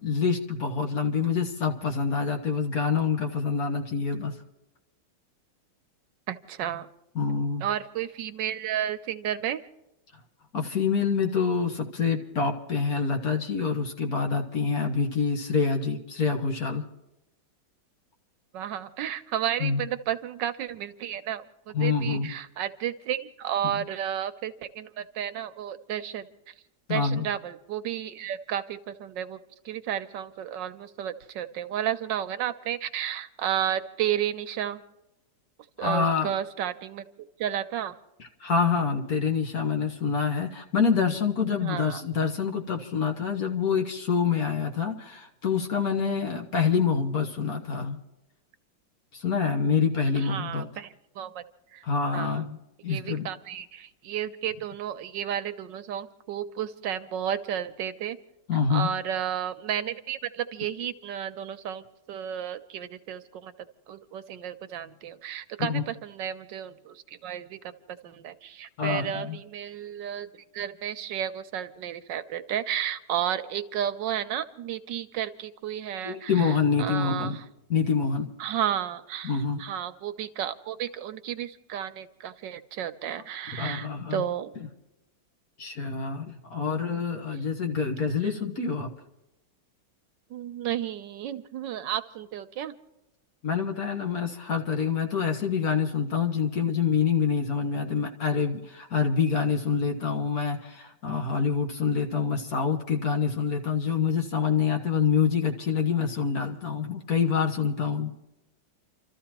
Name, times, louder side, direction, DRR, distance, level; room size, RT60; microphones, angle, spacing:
voice 1, 0.0-4.3 7.1-7.6 10.5-16.8 19.6-19.8 21.7-22.3 23.6-23.8 26.9-27.2 35.8-36.3 38.4-48.0 49.1-50.6 51.8-52.6 52.8-53.3 58.5-58.9 65.7-65.8 68.8-69.4 76.0-77.4 77.7-78.3 79.2-79.6 83.6-84.2 85.6-88.9 93.4-108.1, left 5 dB, 50° left, 3 dB, 1.7 m, -26 dB
voice 2, 6.3-6.9 7.6-9.6 18.5-26.5 26.9-29.4 29.6-34.8 35.8-37.0 37.4-37.9 41.6-42.0 50.2-51.4 51.7-51.8 52.1-52.4 52.9-58.2 58.7-63.5 63.9-70.3 70.5-77.4 78.4-84.5 90.3-92.7, right 10 dB, 75° right, 10 dB, 1.3 m, -32 dB
29.5 x 13.5 x 3.0 m, 0.93 s
omnidirectional pair, 2.1 m